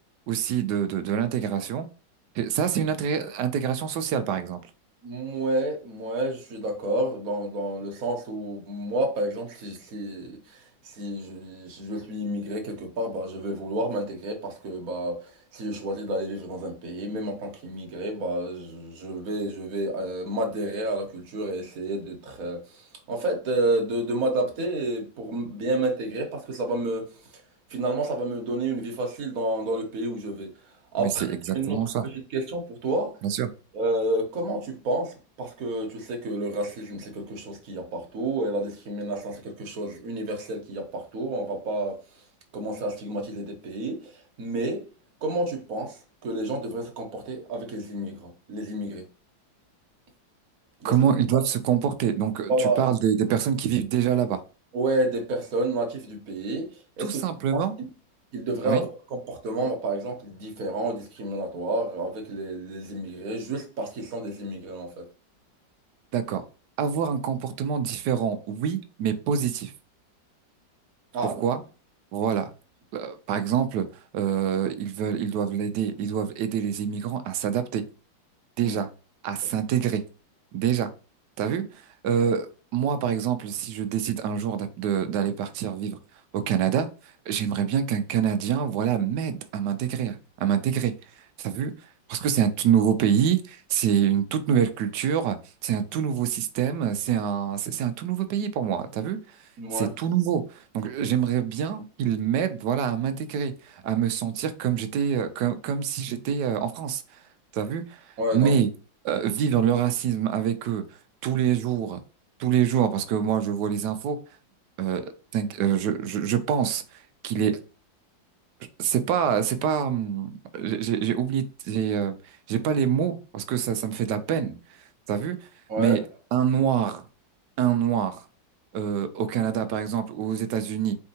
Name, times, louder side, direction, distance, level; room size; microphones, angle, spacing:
voice 1, 0.3-1.9 2.4-4.6 31.0-32.0 33.2-33.5 50.8-54.4 57.0-57.7 58.7-58.8 66.1-66.4 66.8-69.7 71.2-71.6 72.1-72.5 72.9-73.9 74.1-77.8 78.6-78.9 79.2-80.0 80.5-80.9 81.4-86.0 86.3-90.9 91.4-91.7 92.1-95.4 95.6-99.2 99.7-107.0 107.5-108.7 109.0-110.8 111.2-112.0 112.4-114.2 114.8-117.6 118.8-125.4 125.8-126.0 126.3-127.0 127.6-128.2 128.7-131.0, right 8 dB, 70° right, 1.1 m, -26 dB
voice 2, 5.0-27.1 27.7-30.5 30.9-31.2 31.5-31.8 32.0-33.2 33.7-42.0 42.5-44.8 45.2-49.1 50.8-51.1 52.5-52.8 54.7-57.2 57.5-57.6 58.3-65.1 71.1-71.4 78.6-78.8 82.2-82.3 99.6-99.9 108.2-108.5 125.7-126.0, right 1 dB, 50° right, 1.4 m, -30 dB
4.5 x 3.5 x 2.8 m
omnidirectional pair, 2.1 m